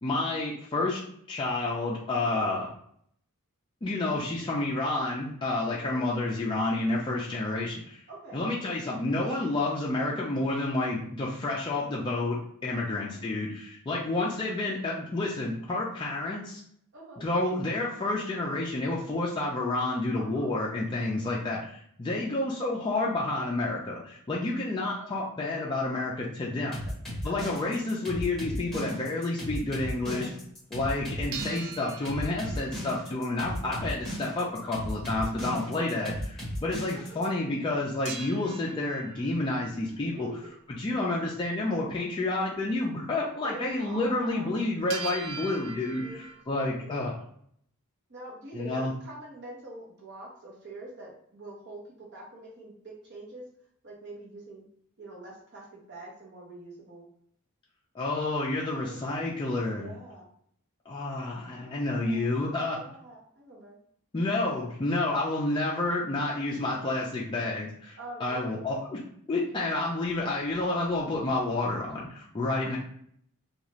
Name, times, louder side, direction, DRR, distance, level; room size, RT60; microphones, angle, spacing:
voice 1, 0.0-1.0 1.3-2.7 3.8-8.0 8.3-16.6 17.2-26.7 27.2-30.3 30.7-40.3 40.8-47.1 48.5-48.9 57.9-59.9 60.9-62.8 64.1-69.0 69.3-72.8, left 2 dB, 20° left, -5 dB, 0.3 m, -30 dB
voice 2, 2.2-2.5 5.6-6.1 8.1-8.4 11.7-11.9 12.8-13.3 16.9-17.2 20.1-20.5 24.7-24.9 26.5-26.6 27.2-27.5 30.0-30.3 32.4-32.8 36.8-37.2 40.1-40.5 43.4-44.7 46.0-46.2 46.5-47.0 48.1-53.5 53.8-54.7 55.0-57.1 58.8-59.1 59.8-60.3 61.6-62.3 62.7-63.8 64.6-64.7 68.0-68.5 72.5-72.7, right 2 dB, 50° right, -3 dB, 0.9 m, -45 dB
sound 1, 26.7-37.3, equal, ahead, 1.4 m, -35 dB
sound 2, 31.3-33.7 38.1-39.9 44.9-46.4, right 6 dB, 75° right, 0.4 m, -41 dB
2.5 x 2.3 x 3.0 m, 0.66 s
head